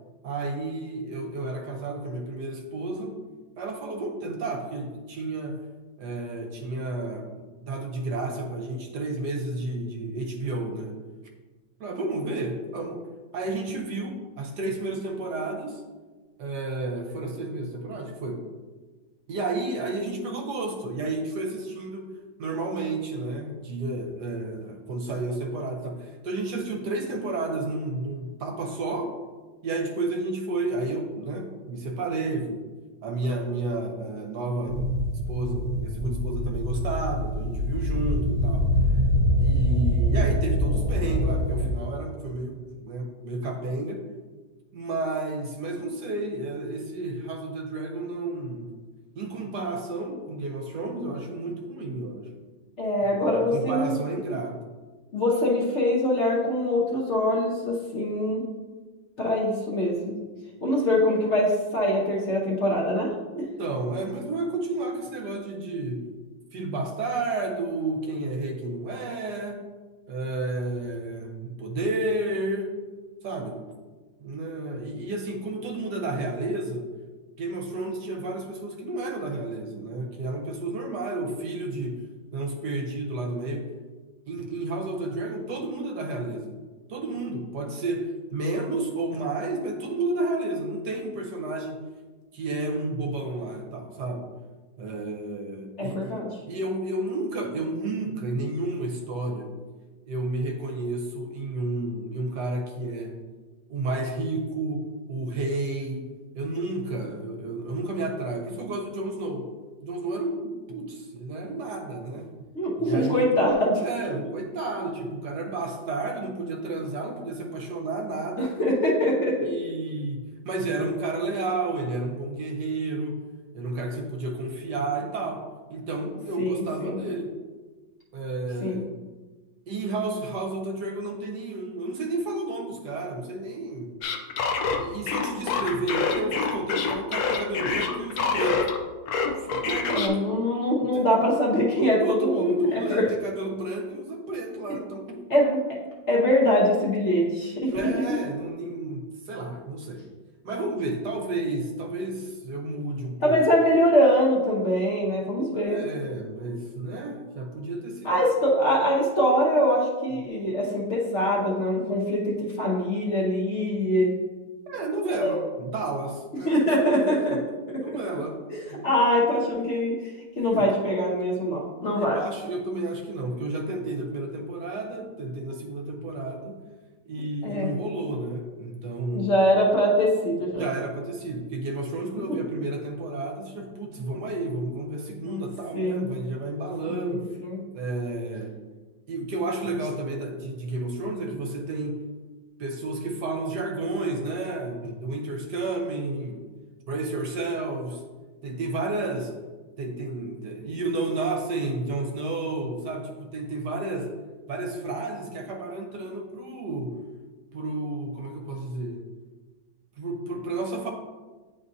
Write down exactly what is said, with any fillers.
Aí eu, eu era casado com a minha primeira esposa. Aí ela falou, vamos tentar, porque tinha, é, tinha dado de graça pra gente três meses de, de H B O, né? Falei, "Ah, vamos ver, vamos." Aí a gente viu as três primeiras temporadas. É, foram as três primeiras temporadas? Acho que foi. E aí, aí a gente pegou gosto. E aí a gente foi assistindo normalmente, né? Dia, é, quando saiu as temporadas. Tá? Então a gente assistiu três temporadas num, num tapa só. E aí depois a gente foi. Aí eu, né, me separei. A minha, minha é, nova esposa, minha segunda esposa também gostava. Então a gente viu junto e tal. E, e aí teve todos os perrengues lá, porque o final era, foi meio, né, meio capenga. Mas, mas não sei, é, esse House of the Dragon não. Em comparação com Game of Thrones, eu acho muito ruim, eu acho. É, agora A você comparação é ingrata. Você me fez olhar com outros olhos, assim, para isso mesmo. Vamos ver como que vai sair a terceira temporada, né? Então, é, mas vai continuar com esse negócio de, de filho bastardo, quem é rei, quem não é, é, poder, sabe? Né? E, e, assim, como todo mundo é da realeza, Game of Thrones tinha várias pessoas que não eram da realeza, né? Que eram pessoas normais, o filho de né, uns perdidos lá no meio. Em, em House of the Dragon, todo mundo é da realeza. Todo mundo. Pode ser menos ou mais, mas todo mundo é da realeza. Não tem um personagem que é um bobão lá e tal, sabe? É, É e verdade. e eu, eu nunca, eu nunca, em nenhuma história, eu me reconheço em um, em um cara que é o mais rico, o rei. Eu nunca, eu, eu nunca me atraio. Por isso eu gosto do Jon Snow. O Jon Snow era um, putz, ele não era nada, né? E aí, Coitado. é, coitado, tipo, o cara era bastardo, não podia transar, não podia se apaixonar, nada. E... Mas era um cara leal, ele era um bom guerreiro, era um cara que você podia confiar e tal. Então eu Sim, gostava sim, dele. É, sim. E em House, House of the Dragon não tem nenhum. Eu não sei nem falar o nome dos caras, não sei nem. E, e se eu te descrever, eu vou contar um cara com cabelo branco e Não, não, não, não dá para saber quem é todo todo mundo. É, mundo né, tem ver- cabelo branco e usa preto lá, então. é, é é verdade esse É, bilhete. é, não, nem- sei lá, não sei. Mas vamos ver, talvez, talvez eu mude um Talvez vai pouco. melhorando também, né? Vamos ver. É, mas, né, já podia ter A, sido. histó- a, a história eu acho que, assim, pesada, né? Um conflito entre família ali. É, novela, Dallas, né? É, novela. Ai, tô achando que, que não vai te pegar mesmo, não. Não Eu vai. acho, eu também acho que não, porque eu já tentei na primeira temporada, tentei na segunda temporada e, e não É, rolou, né? Então, já era pra ter sido, já já. era pra ter sido. Porque Game of Thrones, quando eu vi a primeira temporada, você já, putz, vamos aí, vamos, vamos ver a segunda e tal, né? Vai, Sim, já vai sim, embalando. sim. É, e o que eu acho legal também da- de, de Game of Thrones é que você tem pessoas que falam os jargões, né? The Winter's Coming, Brace Yourselves. Tem, tem várias. Tem, tem, You Know Nothing, Jon Snow, sabe? Tipo, tem, tem várias, várias frases que acabaram entrando pro, pro. Como é que eu posso dizer? Pro, pro, pra nossa, fa-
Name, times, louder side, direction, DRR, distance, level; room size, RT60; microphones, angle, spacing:
voice 1, 0.2-3.2 3.6-5.6 6.0-7.3 7.6-11.0 11.8-13.0 13.3-15.8 16.4-18.5 19.3-22.1 22.4-29.1 29.6-32.6 33.0-34.8 35.3-38.7 39.4-44.0 44.7-48.7 49.1-52.3 53.0-54.6 60.6-60.8 63.3-66.1 66.5-69.6 70.1-72.8 73.2-73.6 74.2-76.9 77.4-82.0 82.3-83.7 84.3-86.6 86.9-91.8 92.3-94.3 94.8-99.5 100.1-103.1 103.7-106.1 106.3-109.5 109.8-112.3 112.8-113.3 113.8-118.6 119.4-123.2 123.5-125.4 125.7-127.3 128.1-128.9 129.7-133.9 134.7-138.7 139.3-140.2 142.0-145.2 147.7-150.1 150.4-153.4 155.5-158.2 164.7-167.4 167.7-168.4 168.7-169.3 170.5-170.8 171.9-176.6 177.1-179.3 180.6-187.3 187.7-188.5 189.1-192.0 192.6-196.5 196.9-198.0 198.4-199.3 199.8-204.1 204.5-207.0 207.5-209.0 210.0-210.9, right 2 dB, 65° right, 2 dB, 1.3 m, -31 dB
sound 1, 34.7-41.7, equal, 25° right, 0.4 m, -24 dB
voice 2, 52.8-54.0 55.1-58.4 59.2-60.2 60.6-63.1 95.8-96.3 112.5-113.8 118.4-119.4 126.4-127.0 128.6-128.8 139.9-142.8 144.7-144.8 145.3-145.6 146.1-148.2 153.2-155.8 158.0-164.1 165.2-165.4 166.4-167.2 168.5-170.1 170.4-172.2 177.4-177.7 179.1-180.6 185.2-185.4 185.7-186.1 186.9-187.6, equal, 45° left, -4 dB, 1.0 m, -23 dB
sound 2, 134.0-138.8 139.1-140.1, left 5 dB, 70° left, 1.0 m, -26 dB
9.4 x 3.9 x 2.7 m, 1.3 s
omnidirectional pair, 2.0 m